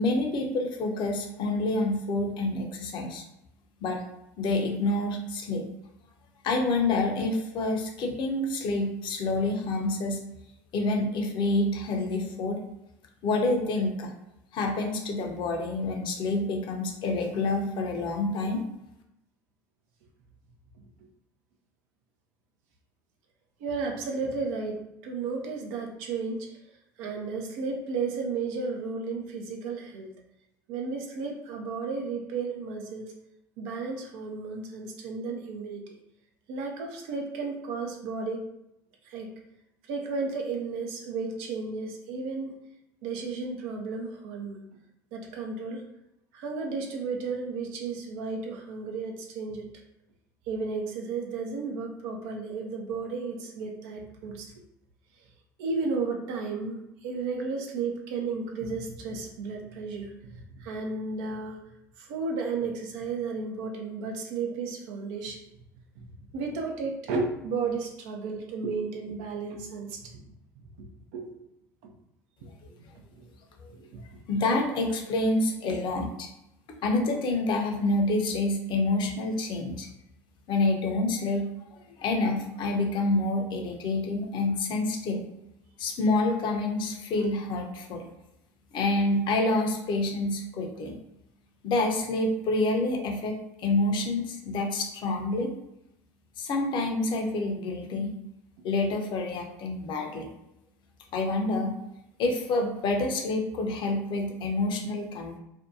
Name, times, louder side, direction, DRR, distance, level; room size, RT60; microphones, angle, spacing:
voice 1, 0.0-3.2 3.8-4.0 4.4-5.6 6.4-10.2 10.7-12.6 13.2-14.1 14.5-18.6 73.6-73.7 74.3-76.3 76.8-79.9 80.5-81.5 81.7-85.3 85.8-88.0 88.7-91.0 91.6-95.5 96.4-98.1 98.6-100.3 101.1-101.7 102.2-105.4, left 2 dB, 50° left, 2 dB, 0.6 m, -27 dB
voice 2, 23.6-26.6 27.0-30.1 30.7-33.1 33.6-36.0 36.5-38.4 39.0-39.3 39.9-42.6 43.0-44.6 45.1-45.8 46.3-49.7 50.5-54.5 55.6-60.1 60.5-61.6 62.0-65.4 66.3-70.3 71.1-71.4 72.4-72.5 73.2-73.3 73.7-73.9, right 4 dB, 70° right, 2 dB, 0.5 m, -33 dB
2.6 x 2.2 x 2.6 m, 0.85 s
hypercardioid pair, 70°, 10 cm